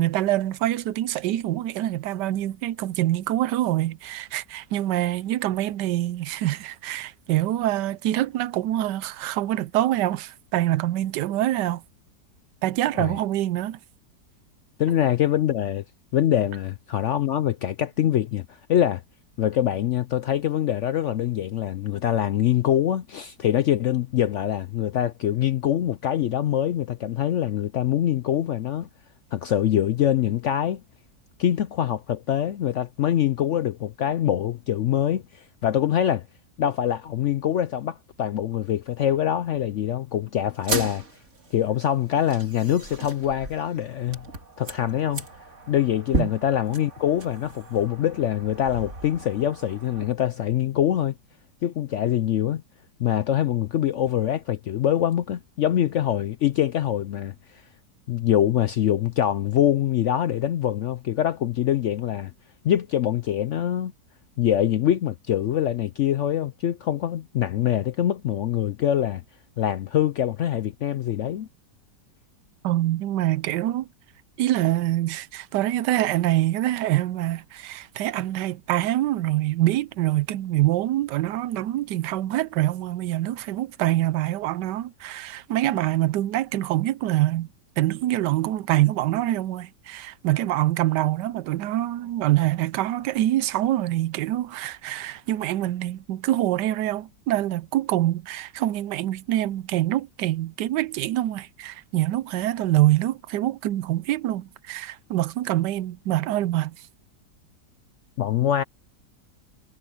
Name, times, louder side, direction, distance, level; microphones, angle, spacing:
voice 1, 0.0-11.8 12.6-13.8 46.1-46.3 72.6-73.9 74.4-87.5 87.8-106.7, right 14 dB, 80° right, 1.2 m, -25 dB
voice 2, 14.8-15.8 16.1-19.0 19.4-28.9 29.3-30.8 31.4-36.2 36.6-41.0 41.5-44.2 44.6-45.3 45.7-51.1 51.6-52.6 53.0-57.6 58.1-62.3 62.6-63.9 64.4-69.2 69.6-71.5 108.2-108.6, left 11 dB, 70° left, 0.7 m, -24 dB
sound 1, 40.5-50.1, right 2 dB, 40° right, 3.1 m, -36 dB
omnidirectional pair, 1.8 m